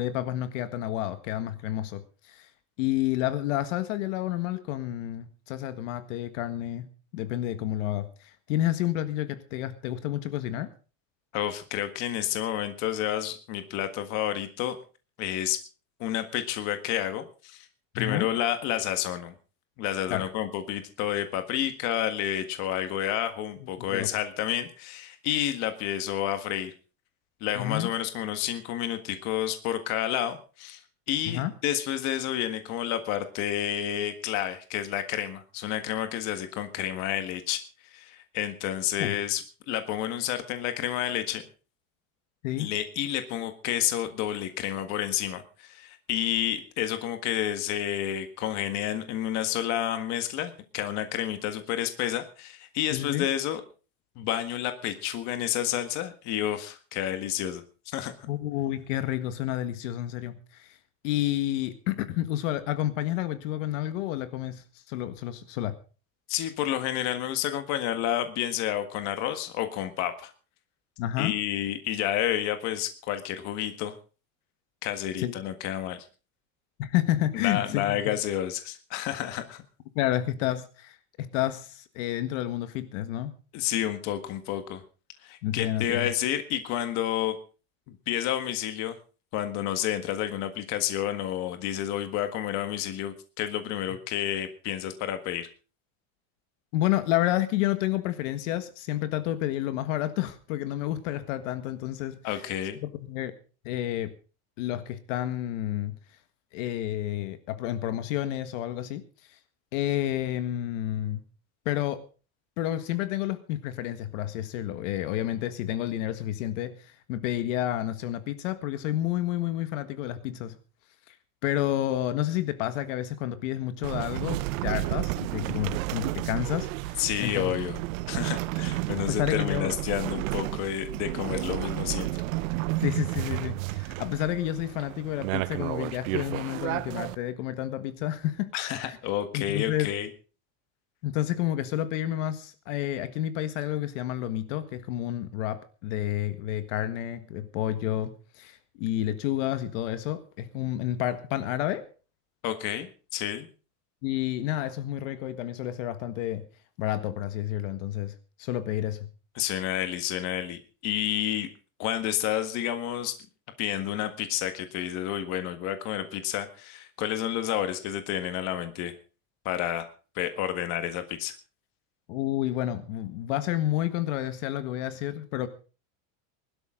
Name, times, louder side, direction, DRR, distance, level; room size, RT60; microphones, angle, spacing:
voice 1, 0.0-2.5 2.8-6.9 7.1-10.7 18.0-18.3 20.1-20.2 23.8-24.1 27.6-27.9 31.2-31.5 39.0-39.1 42.4-42.7 52.9-53.3 58.3-60.7 61.0-65.7 71.0-71.3 75.2-75.3 76.8-78.2 80.0-83.3 85.4-86.1 96.7-102.2 103.0-103.3 103.6-104.1 104.6-106.0 106.5-109.0 109.7-111.2 111.7-112.0 112.6-120.6 121.1-121.2 121.4-127.6 129.1-129.7 132.8-138.5 138.9-139.0 139.3-139.9 141.0-151.8 154.0-156.4 156.8-158.1 158.4-159.1 172.1-175.5, left 13 dB, 65° left, 11 dB, 1.7 m, -30 dB
voice 2, 11.3-14.8 15.2-15.6 16.0-17.7 18.0-19.3 19.8-26.7 27.4-30.8 31.1-37.6 37.9-39.4 39.7-41.4 42.6-53.6 54.2-58.3 66.3-70.3 71.2-74.0 74.8-76.0 77.3-79.6 83.5-84.8 85.2-87.4 87.9-89.0 89.3-95.5 102.2-102.8 127.0-127.8 128.1-132.1 138.5-140.1 152.4-153.5 159.4-161.5 161.8-163.1 163.6-168.9 169.5-169.9 170.2-171.3, left 11 dB, 40° left, 8 dB, 1.7 m, -30 dB
sound 1, 123.8-137.1, right 19 dB, 75° right, 0.8 m, -32 dB
20.5 x 12.5 x 3.8 m, 0.36 s
supercardioid pair, 170°, 41 cm